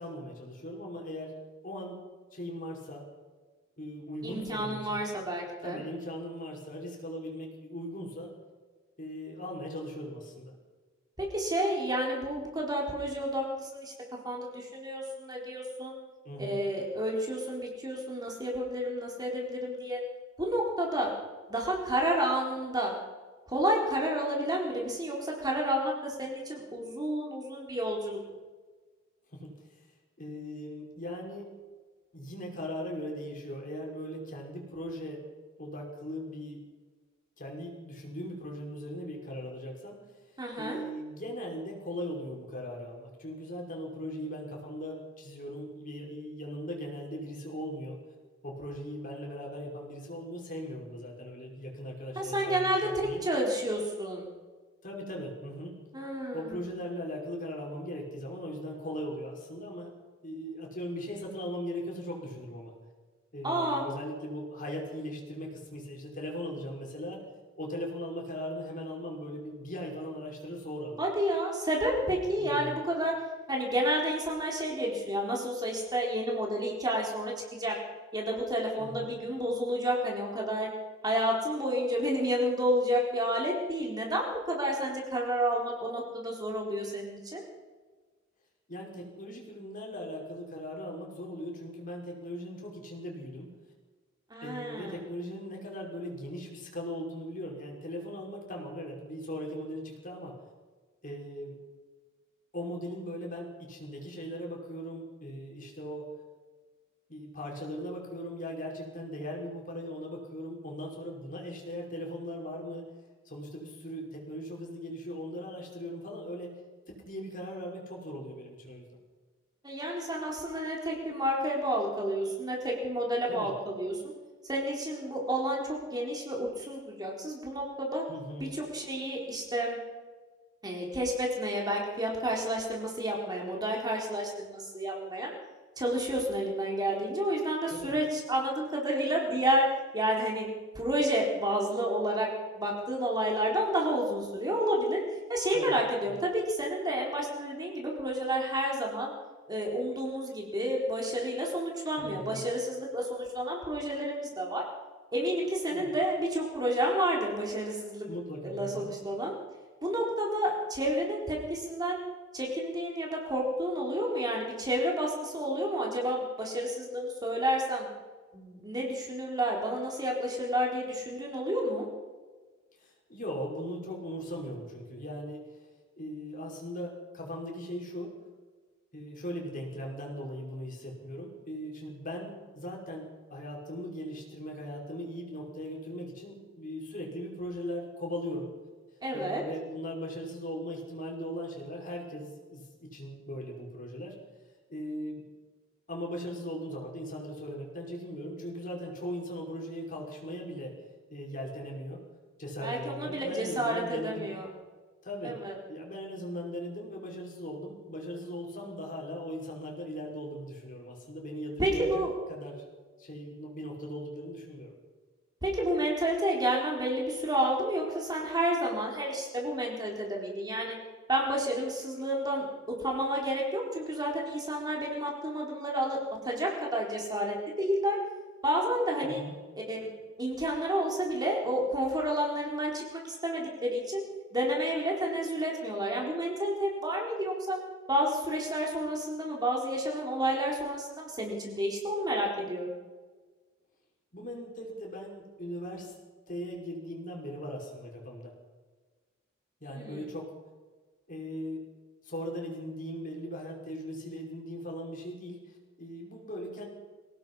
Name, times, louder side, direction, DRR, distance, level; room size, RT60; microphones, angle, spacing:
voice 1, 0.0-1.3 1.6-2.0 2.3-3.1 3.8-5.0 5.6-8.3 9.0-10.5 16.2-16.6 29.3-29.5 30.2-31.5 32.1-35.2 35.6-36.7 37.4-40.0 40.3-48.0 48.4-53.2 54.8-55.8 56.3-59.9 60.2-62.7 63.3-67.2 67.6-71.0 72.4-72.7 78.8-79.1 88.7-93.5 94.4-100.3 101.0-101.6 102.5-106.1 107.1-112.9 113.3-116.6 116.9-118.9 123.3-123.5 128.1-128.5 137.7-137.9 145.5-145.7 152.0-152.5 155.7-155.9 158.1-158.9 172.8-175.4 176.0-178.1 178.9-188.5 189.1-194.2 194.7-195.2 195.9-200.7 201.1-202.0 202.4-204.3 205.0-205.4 205.7-212.0 212.3-212.6 213.0-214.7 229.0-229.4 244.1-245.9 246.3-248.3 249.6-250.3 251.1-251.6 252.0-256.6, equal, 45° left, 0 dB, 5.6 m, -39 dB
voice 2, 4.2-5.8 11.2-13.9 14.2-16.0 16.4-20.0 20.4-21.1 21.5-22.9 23.5-28.2 40.4-40.8 52.2-52.9 53.2-54.3 55.9-56.6 63.4-63.9 71.0-73.1 73.5-77.7 78.1-80.7 81.0-87.4 94.3-95.0 119.6-124.1 124.4-128.0 128.4-129.8 130.6-135.3 135.8-139.6 139.9-140.5 140.7-142.3 142.5-145.0 145.3-149.1 149.5-154.6 155.1-158.1 158.4-159.3 159.8-162.0 162.3-167.9 168.3-171.9 189.0-189.4 202.6-204.5 205.2-205.6 211.6-212.1 215.4-220.8 221.1-222.4 222.8-226.0 226.2-228.0 228.4-229.2 229.7-229.9 230.2-234.0 234.3-237.6 237.9-242.7 249.8-250.1, equal, 20° right, -1 dB, 4.2 m, -30 dB
26.0 x 18.0 x 5.6 m, 1.4 s
head